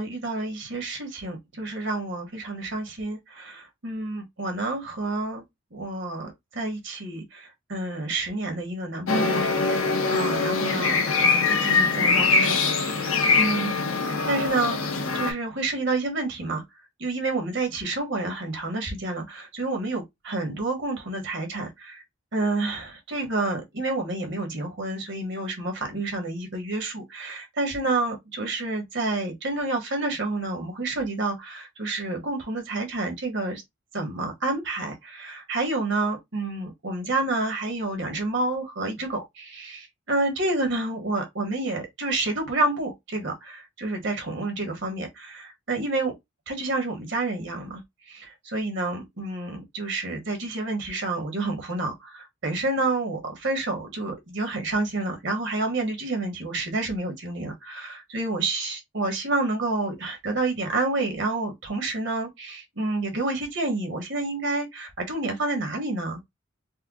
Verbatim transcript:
遇到了一些事情，就是让我非常的伤心。嗯，我呢和我在一起，嗯十年的一个男朋友，啊，然后呢，一直就在闹分手。嗯，但是呢，就是会涉及到一些问题嘛，就因为我们在一起生活了很长的时间了，所以我们有很多共同的财产。嗯，这个因为我们也没有结婚，所以没有什么法律上的一个约束。但是呢，就是在真正要分的时候呢，我们会涉及到就是共同的财产这个怎么安排。还有呢，嗯，我们家呢还有两只猫和一只狗。嗯，这个呢，我我们也就是谁都不让步，这个就是在宠物的这个方面。呃，因为它就像是我们家人一样嘛。所以呢，嗯，就是在这些问题上我就很苦恼。本身呢，我分手就已经很伤心了，然后还要面对这些问题，我实在是没有精力了。所以我希我希望能够得到一点安慰，然后同时呢，嗯，也给我一些建议，我现在应该把重点放在哪里呢？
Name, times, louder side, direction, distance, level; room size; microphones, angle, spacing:
voice 1, 0.0-5.4 5.7-13.7 14.2-14.8 15.1-16.6 17.0-22.0 22.3-33.6 33.9-46.1 46.5-47.8 48.1-66.2, right 2 dB, 60° right, 1.3 m, -29 dB
sound 1, 9.1-15.3, left 4 dB, 90° left, 0.9 m, -23 dB
4.3 x 2.2 x 2.3 m
head